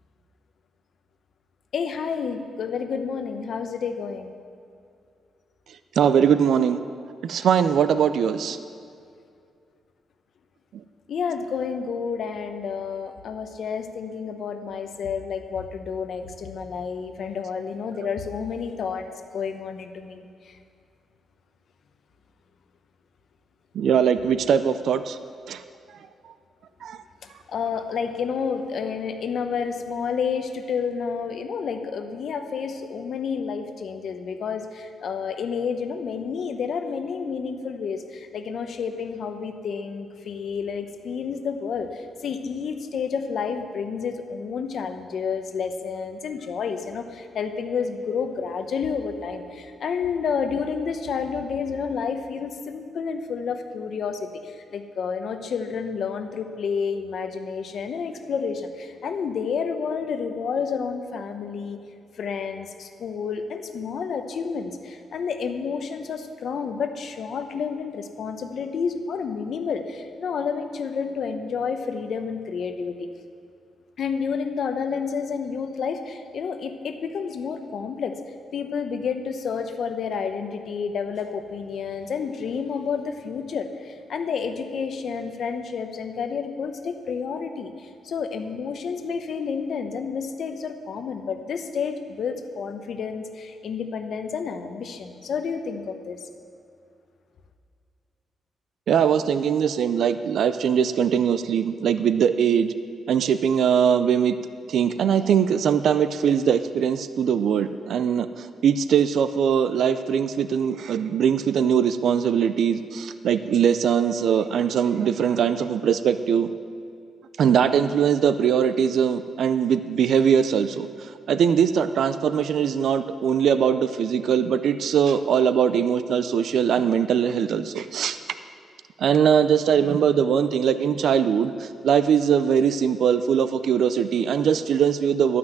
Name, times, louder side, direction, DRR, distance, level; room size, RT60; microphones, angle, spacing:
voice 1, 1.7-4.3 11.1-19.1 19.3-20.6 27.2-61.8 62.2-73.1 74.0-78.2 78.5-96.2, left 6 dB, 60° left, 7 dB, 0.8 m, -30 dB
voice 2, 6.0-6.8 7.2-8.6 23.7-25.2 25.5-25.6 26.8-27.0 98.9-102.7 103.1-104.4 104.7-116.5 117.4-128.2 129.0-135.4, right 8 dB, 70° right, 12 dB, 0.4 m, -21 dB
12.0 x 6.0 x 7.7 m, 2.3 s
cardioid pair, 115°, 0 cm